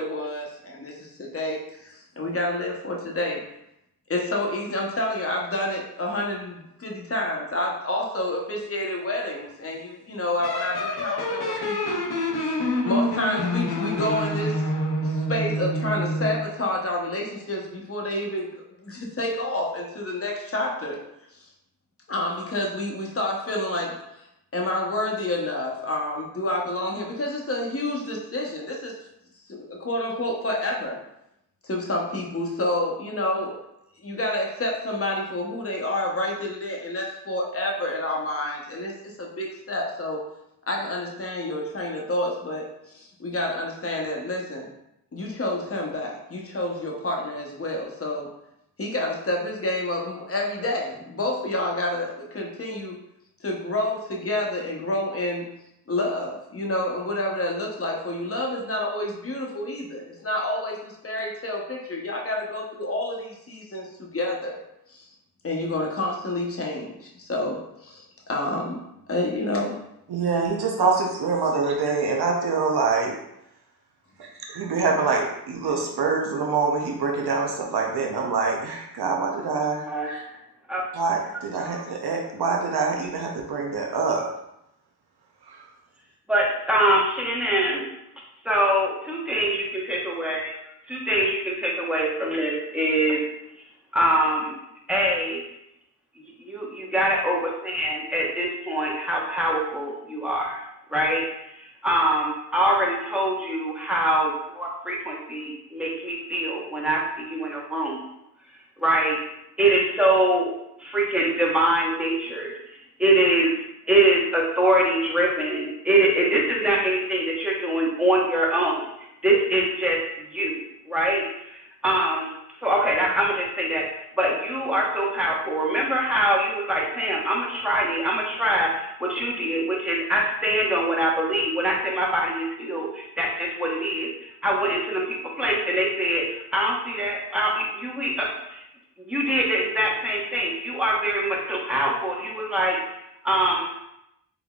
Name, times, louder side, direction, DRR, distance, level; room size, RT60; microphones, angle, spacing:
voice 1, 0.0-3.4 4.1-12.0 12.4-12.5 12.8-14.6 15.1-18.5 18.8-21.0 22.1-24.0 24.5-28.9 29.5-31.0 31.6-33.6 34.0-40.2 40.7-44.7 45.1-48.3 48.8-53.0 53.4-55.5 55.9-64.6 64.9-65.1 65.4-68.8 69.1-69.8 70.3-70.4, left 1 dB, 35° left, -1 dB, 0.8 m, -29 dB
sound 1, 10.4-16.5, left 1 dB, 75° left, 0.6 m, -27 dB
voice 2, 70.1-73.1 74.5-80.2 80.9-84.2 85.5-85.6, right 4 dB, 80° right, 0 dB, 0.7 m, -25 dB
voice 3, 86.3-87.9 88.4-90.5 90.9-93.2 93.9-94.5 94.9-95.4 96.2-100.6 100.9-101.2 101.6-108.0 108.8-109.2 109.6-110.5 110.8-112.5 113.0-113.5 113.9-118.9 119.2-120.6 120.9-122.3 122.6-123.9 124.2-138.6 139.0-143.0 143.2-143.7, right 1 dB, 5° right, -4 dB, 1.0 m, -24 dB
3.7 x 3.3 x 2.3 m, 0.82 s
wide cardioid pair, 60°, 38 cm